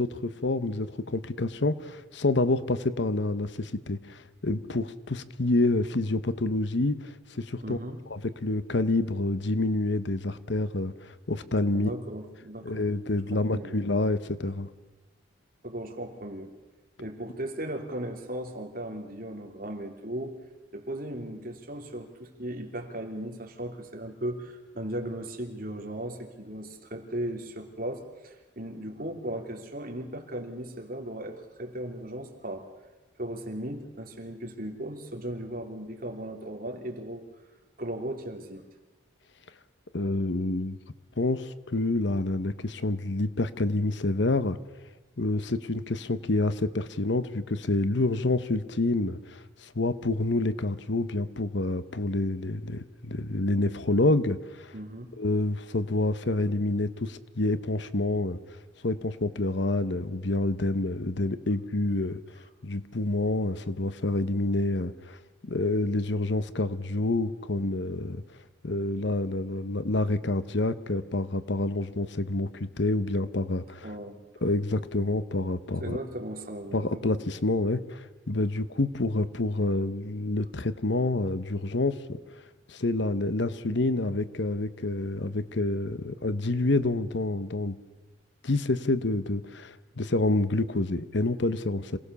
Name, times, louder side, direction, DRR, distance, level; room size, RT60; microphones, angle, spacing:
voice 1, 0.0-7.8 8.1-11.9 12.6-14.7 39.9-40.8 41.2-44.6 45.2-54.7 55.2-58.4 58.8-62.2 62.6-65.2 65.4-68.2 68.6-73.9 74.4-76.0 76.7-82.2 82.7-87.8 88.4-92.0, left 2 dB, 65° left, 13 dB, 1.0 m, -28 dB
voice 2, 7.6-8.0 11.7-12.9 13.3-13.8 15.6-16.5 17.0-20.4 20.7-32.7 33.2-37.2 37.8-38.6 54.7-55.1 73.8-74.2 75.8-77.1, right 1 dB, 45° right, 3 dB, 3.2 m, -37 dB
27.0 x 18.5 x 6.9 m, 1.2 s
head